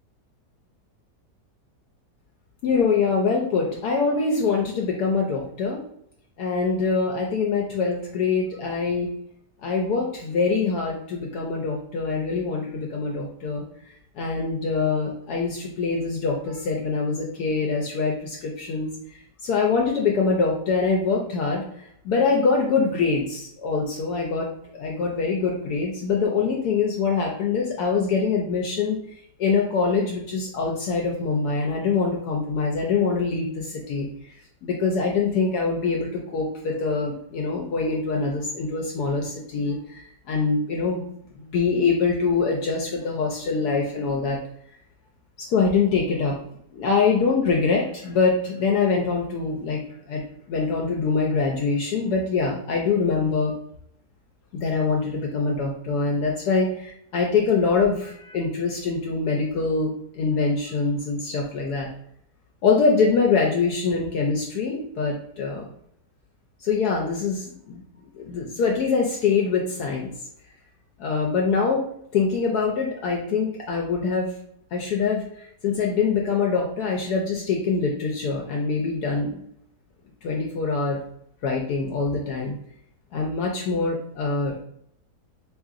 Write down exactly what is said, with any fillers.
You know, yeah, well put. I always wanted to become a doctor, and uh, I think in my twelfth grade, I I worked very hard to become a doctor. I really wanted to become a doctor, and uh, I used to play this doctor set when I was a kid. I used to write prescriptions, so I wanted to become a doctor, and I worked hard. But I got good grades also. I got I got very good grades. But the only thing is, what happened is I was getting admission in a college which is outside of Mumbai, and I didn't want to compromise. I didn't want to leave the city because I didn't think I would be able to cope with a you know going into another into a smaller city, and you know be able to adjust with the hostel life and all that. So I didn't take it up. I don't regret, but then I went on to like I went on to do my graduation. But yeah, I do remember that I wanted to become a doctor, and that's why I take a lot of interest into medical inventions and stuff like that. Although I did my graduation in chemistry, but uh, so yeah, this is so at least I stayed with science. Uh, but now thinking about it, I think I would have, I should have, since I didn't become a doctor, I should have just taken literature and maybe done twenty-four hour writing all the time. I'm much more uh,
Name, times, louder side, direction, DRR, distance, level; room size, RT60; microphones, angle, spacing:
voice 1, 2.6-5.8 6.4-9.1 9.6-13.6 14.2-29.0 29.4-34.3 34.6-41.1 41.3-44.4 45.4-46.4 46.7-49.8 50.1-50.2 50.5-53.5 54.5-61.9 62.6-65.7 66.6-67.8 68.1-70.1 71.0-71.8 72.1-74.3 74.7-79.4 80.2-81.0 81.4-82.6 83.1-84.6, left 4 dB, 75° left, -1 dB, 1.0 m, -24 dB
3.6 x 3.0 x 2.4 m, 0.71 s
omnidirectional pair, 1.8 m